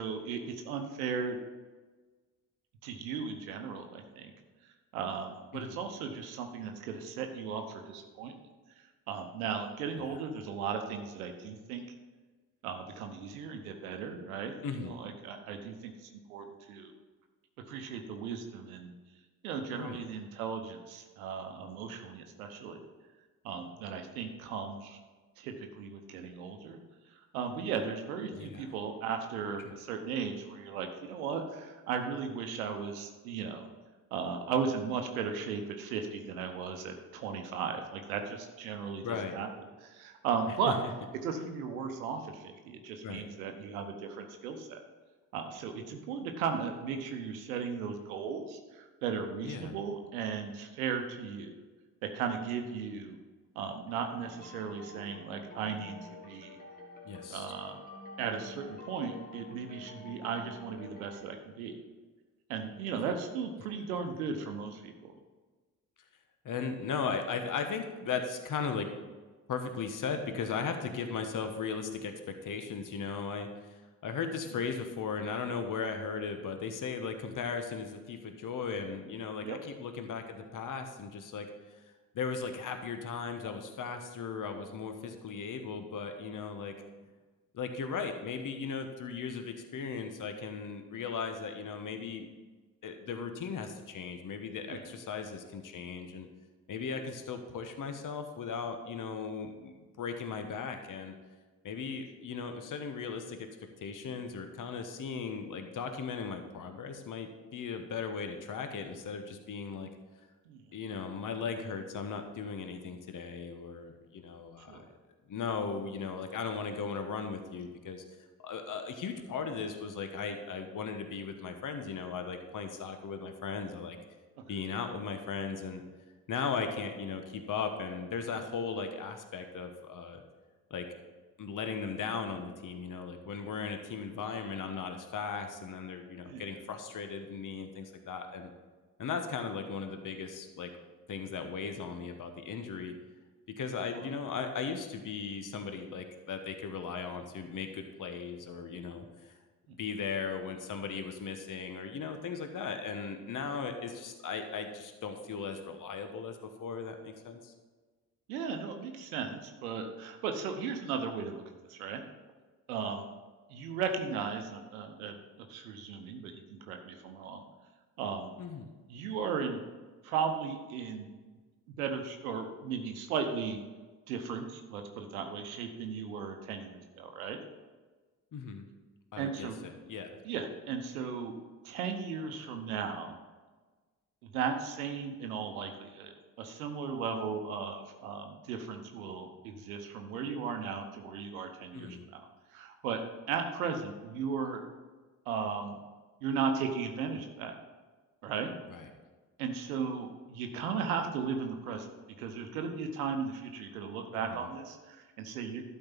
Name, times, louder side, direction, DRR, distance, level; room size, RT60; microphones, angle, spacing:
voice 1, 0.0-1.4 2.8-4.3 4.6-8.4 9.1-11.8 12.6-16.9 17.7-18.9 19.4-22.8 23.4-25.0 25.4-26.8 27.3-33.7 34.1-39.0 39.3-39.5 39.8-40.8 41.2-44.8 45.3-51.6 52.0-53.2 53.5-55.9 56.2-56.6 57.3-57.8 58.2-61.7 62.5-65.1 79.4-79.6 94.7-95.0 110.5-110.6 114.7-114.8 136.3-136.4 149.7-149.8 158.3-161.4 161.7-162.0 162.7-163.0 163.5-167.4 168.0-168.3 168.9-169.6 170.0-171.1 171.7-173.6 174.1-177.4 179.2-179.6 180.2-181.3 181.6-183.2 184.3-193.0 193.3-194.6 195.3-195.8 196.2-197.5 198.2-198.5 199.4-201.9 202.2-205.6, right 6 dB, 85° right, 5 dB, 0.8 m, -36 dB
voice 2, 5.5-5.9 10.1-10.2 14.6-14.9 19.7-20.0 28.3-28.7 39.0-39.4 43.0-43.2 49.4-49.7 57.0-57.5 66.4-68.9 69.5-81.8 82.1-86.7 87.5-92.3 92.8-96.3 96.7-101.1 101.6-103.5 103.8-109.9 110.7-114.8 115.3-118.0 118.4-124.0 124.5-125.8 126.3-130.2 130.7-130.9 131.4-138.5 139.0-140.7 141.1-143.0 143.6-149.4 149.8-157.5 168.4-168.7 178.3-178.7 179.1-180.2 191.7-192.0 198.7-198.9 204.3-204.4, left 5 dB, 50° left, 6 dB, 1.2 m, -37 dB
sound 1, 53.9-61.2, left 2 dB, 20° left, 2.2 m, -49 dB
12.0 x 4.6 x 5.8 m, 1.3 s
hypercardioid pair, 40°, 42 cm